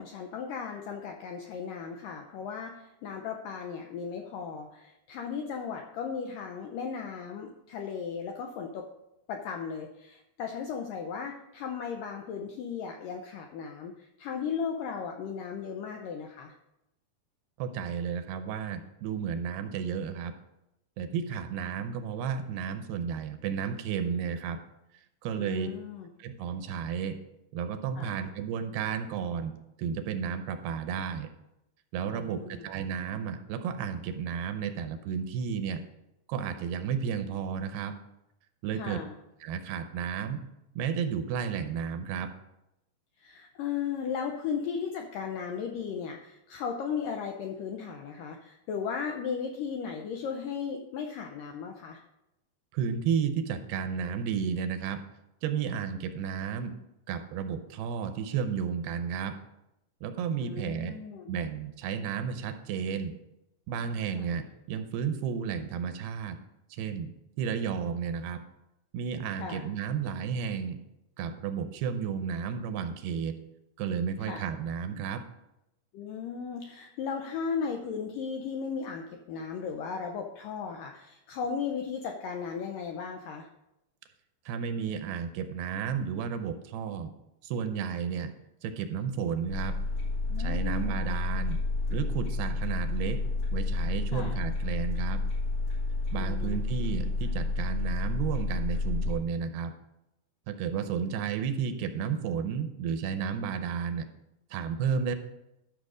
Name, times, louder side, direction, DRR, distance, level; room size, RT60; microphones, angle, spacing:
voice 1, 0.0-8.9 9.3-16.5 25.4-26.1 28.0-28.2 32.1-32.7 38.7-39.1 43.2-52.0 60.4-61.3 64.0-64.4 69.4-69.6 74.2-74.5 75.9-83.5 90.3-91.1 94.1-94.4 96.2-96.6, left 6 dB, 80° left, 3 dB, 1.9 m, -36 dB
voice 2, 17.6-20.3 21.0-24.6 25.2-25.7 26.2-27.2 27.5-29.5 29.8-31.3 31.9-35.8 36.3-37.9 38.6-39.0 39.4-40.5 40.8-42.3 52.7-55.0 55.4-56.7 57.1-59.3 60.0-60.9 61.3-63.2 63.7-66.4 66.7-67.1 67.4-68.4 68.9-70.8 71.2-73.4 73.8-75.2 84.5-87.1 87.4-88.3 88.6-89.8 90.4-91.6 91.9-93.2 93.5-95.2 96.1-99.7 100.5-104.1 104.5-105.2, right 7 dB, 80° right, 9 dB, 2.5 m, -32 dB
sound 1, 89.5-99.1, left 3 dB, 40° left, 2.7 m, -30 dB
13.0 x 6.6 x 4.9 m, 0.88 s
omnidirectional pair, 4.8 m